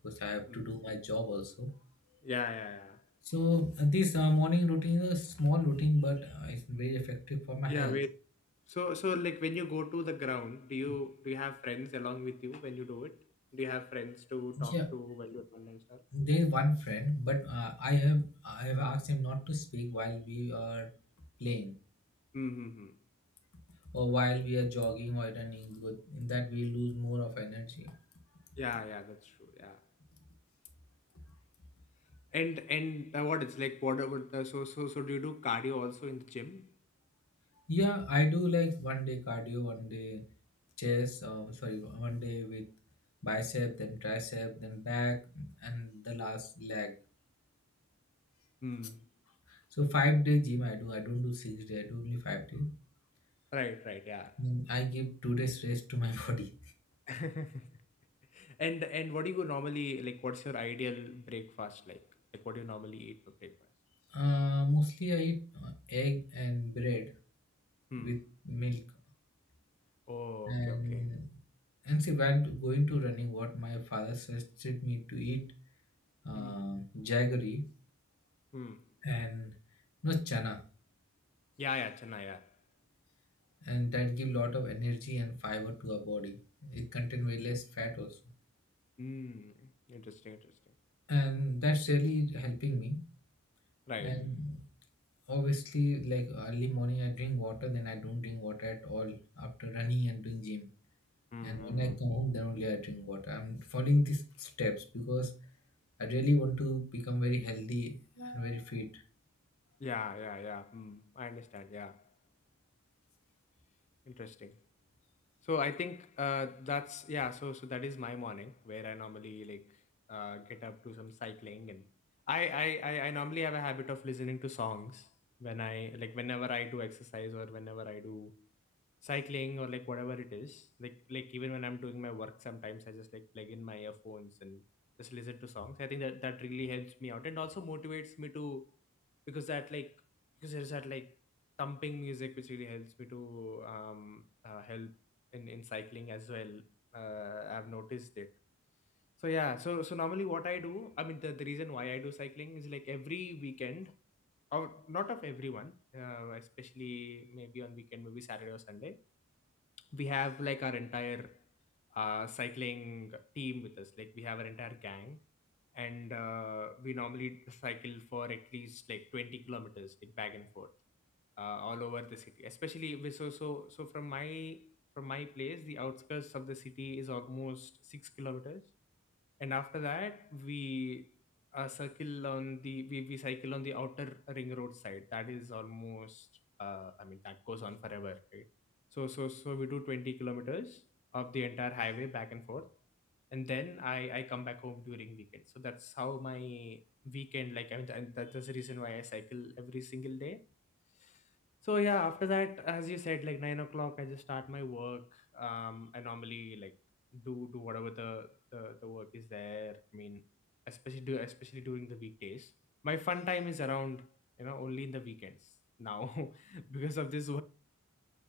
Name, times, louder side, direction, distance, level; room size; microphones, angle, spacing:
voice 1, 0.0-1.7 3.2-8.0 14.6-14.9 16.1-20.9 21.4-21.7 23.9-27.9 37.7-40.2 40.8-42.6 43.2-46.9 49.5-52.7 54.4-56.5 64.1-67.1 68.0-68.2 68.4-68.8 70.5-71.2 71.8-75.5 76.2-77.6 79.0-79.5 80.0-80.6 83.6-88.1 91.1-93.0 94.0-94.6 95.3-100.6 101.4-105.3 106.0-109.0, left 1 dB, 85° left, 1.3 m, -33 dB
voice 2, 2.2-3.0 7.7-8.1 8.7-13.2 13.5-16.0 22.3-22.9 28.6-29.8 32.3-36.7 48.6-49.0 53.5-54.4 57.1-57.7 58.3-62.0 62.3-63.5 67.9-68.2 70.1-71.1 76.3-76.6 78.5-78.8 81.6-82.5 89.0-90.5 93.9-94.3 101.3-102.0 109.8-112.0 114.1-114.6 115.4-119.8 120.1-121.8 122.3-125.1 125.4-128.5 129.0-134.6 135.0-138.6 139.3-139.9 140.4-141.1 141.6-144.9 145.3-148.3 149.2-153.9 154.5-159.0 159.9-161.4 161.9-165.2 165.7-170.7 171.4-178.6 179.4-181.1 181.5-186.3 186.6-188.4 188.9-190.8 191.1-192.7 193.3-196.8 197.0-200.4 201.0-201.1 201.6-206.7 207.1-210.2 210.7-212.5 212.8-214.1 214.4-215.4 215.8-217.4, left 4 dB, 30° left, 0.3 m, -39 dB
7.8 x 4.7 x 2.9 m
head